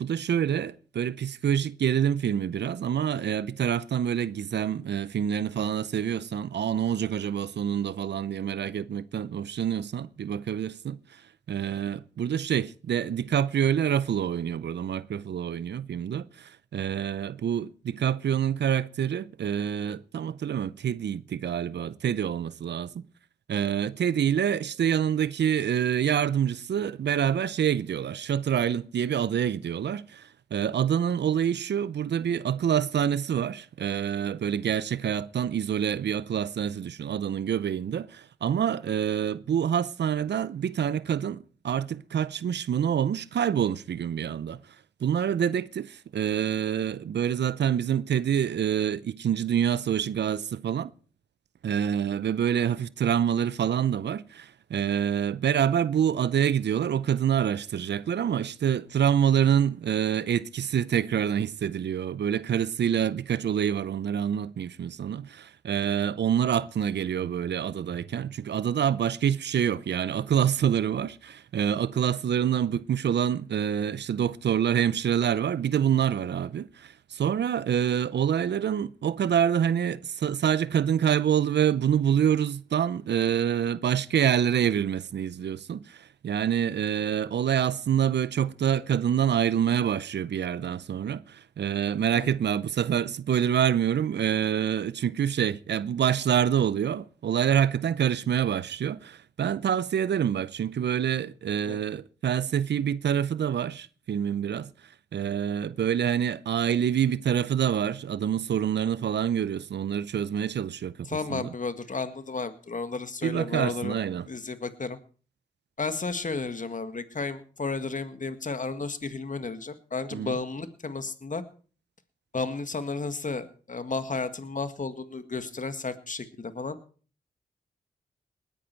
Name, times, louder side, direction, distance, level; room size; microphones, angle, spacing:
voice 1, 0.0-11.0 11.5-23.0 23.5-44.6 45.0-50.9 51.6-104.7 105.1-111.5 113.2-114.3 120.1-120.4, right 9 dB, 70° right, 0.6 m, -26 dB
voice 2, 111.1-113.9 114.3-115.0 115.8-121.4 122.3-126.8, left 4 dB, 45° left, 1.8 m, -33 dB
19.5 x 10.0 x 4.6 m
supercardioid pair, 40°, 18 cm